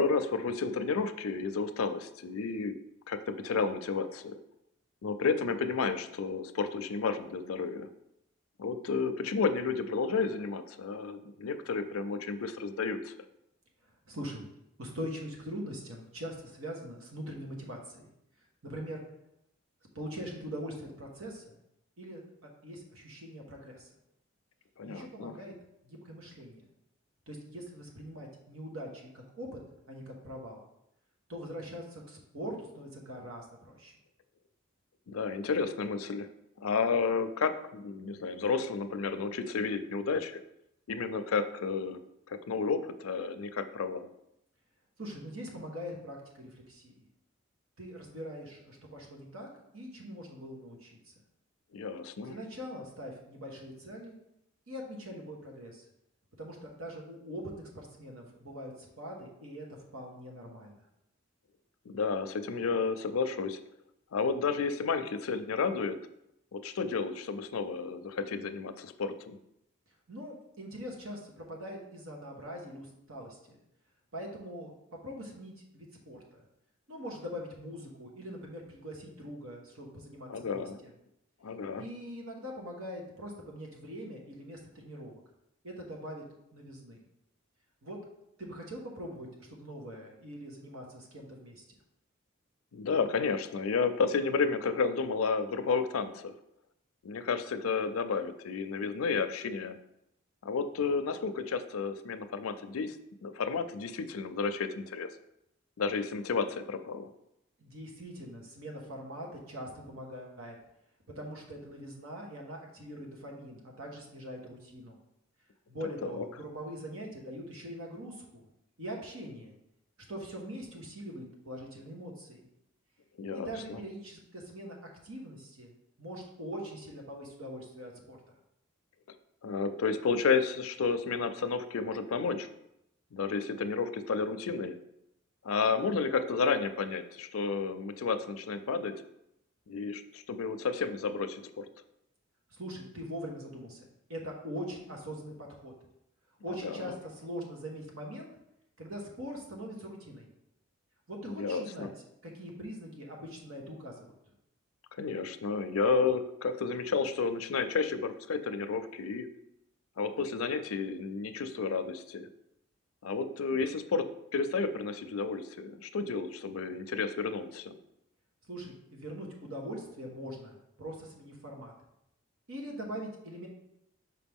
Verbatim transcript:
Раз пропустил тренировки из-за усталости и как-то потерял мотивацию. Но при этом я понимаю, что спорт очень важен для здоровья. А Вот э, почему одни люди продолжают заниматься, а некоторые прям очень быстро сдаются? Слушай, устойчивость к трудностям часто связана с внутренней мотивацией. Например, с- получаешь ли ты удовольствие от процесса или а, есть ощущение прогресса. Еще Понятно. помогает гибкое мышление. То есть, если воспринимать неудачи как опыт, а не как провал, то возвращаться к спорту становится гораздо проще. Да, интересная мысль. А как, м, не знаю, взрослым, например, научиться видеть неудачи именно как, э, как новый опыт, а не как провал? Слушай, ну здесь помогает практика рефлексии. Ты разбираешь, что пошло не так и чему можно было научиться. Ясно. Для начала ставь небольшие цели и отмечай любой прогресс. Потому что даже у опытных спортсменов бывают спады, и это вполне нормально. Да, с этим я соглашусь. А вот даже если маленькие цели не радуют, вот что делать, чтобы снова захотеть заниматься спортом? Ну, интерес часто пропадает из-за однообразия или усталости. Поэтому попробуй сменить вид спорта. Ну, можешь добавить музыку или, например, пригласить друга, чтобы позаниматься Ага, вместе. ага. И иногда помогает просто поменять время или место тренировок. Это добавит новизны. Вот ты бы хотел попробовать что-то новое или заниматься с кем-то вместе? Да, конечно. Я в последнее время как раз думал о групповых танцах. Мне кажется, это добавит и новизны, и общения. А вот э, насколько часто смена формата, дейс- формата действительно возвращает интерес, даже если мотивация пропала? Действительно, смена формата часто помогает, потому что это новизна, и она активирует дофамин, а также снижает рутину. Это Более того, так. групповые занятия дают еще и нагрузку, и общение, что все вместе усиливает положительные эмоции. И даже Ясно. периодическая смена активности может очень сильно повысить удовольствие от спорта. А, то есть получается, что смена обстановки может помочь, даже если тренировки стали рутинной. А можно ли как-то заранее понять, что мотивация начинает падать, и ш- чтобы вот совсем не забросить спорт? Слушай, ты вовремя задумался. Это очень осознанный подход. Очень Ага, часто сложно заметить момент, когда спорт становится рутиной. Вот ты хочешь ясно. узнать, какие признаки обычно на это указывают? Конечно. Я как-то замечал, что начинаю чаще пропускать тренировки, и... а вот после занятий не чувствую радости. А вот э, если спорт перестает приносить удовольствие, что делать, чтобы интерес вернулся? Слушай, вернуть удовольствие можно, просто сменив формат. Или добавить элемент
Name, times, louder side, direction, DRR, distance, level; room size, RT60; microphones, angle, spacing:
voice 1, 0.0-2.7 3.1-4.3 5.0-7.9 8.6-13.1 24.8-25.4 35.1-36.3 36.6-40.4 40.9-42.0 42.5-44.1 51.7-52.3 61.9-63.6 64.1-66.0 66.5-69.4 80.3-80.8 81.4-81.9 92.7-96.3 97.0-99.8 100.4-103.0 103.2-105.1 105.8-107.1 116.0-116.2 123.2-123.8 129.4-132.5 133.1-134.7 135.4-138.9 139.7-141.7 146.6-146.9 151.3-151.9 154.9-159.3 160.0-162.3 163.0-167.7, left 5 dB, 90° left, 10 dB, 0.5 m, -31 dB
voice 2, 14.1-14.4 14.8-18.1 18.6-19.0 19.9-21.6 22.0-22.2 22.6-23.9 24.8-25.5 25.8-26.7 27.3-29.6 29.9-30.6 31.3-33.9 45.0-47.0 47.8-51.1 52.2-54.2 54.7-55.8 56.4-60.8 70.1-73.6 74.1-74.7 75.0-76.4 76.9-80.9 81.8-85.2 85.6-86.2 86.5-87.0 87.8-88.0 88.4-91.6 107.6-110.6 111.1-115.0 115.7-118.5 118.8-119.5 120.1-122.4 123.3-124.8 125.0-125.7 126.0-128.2 142.5-145.7 146.4-148.3 148.8-150.3 151.1-151.9 152.2-154.2 168.5-171.7 172.5-173.5, equal, 85° right, 0 dB, 1.4 m, -42 dB
6.0 x 4.6 x 3.6 m, 0.81 s
head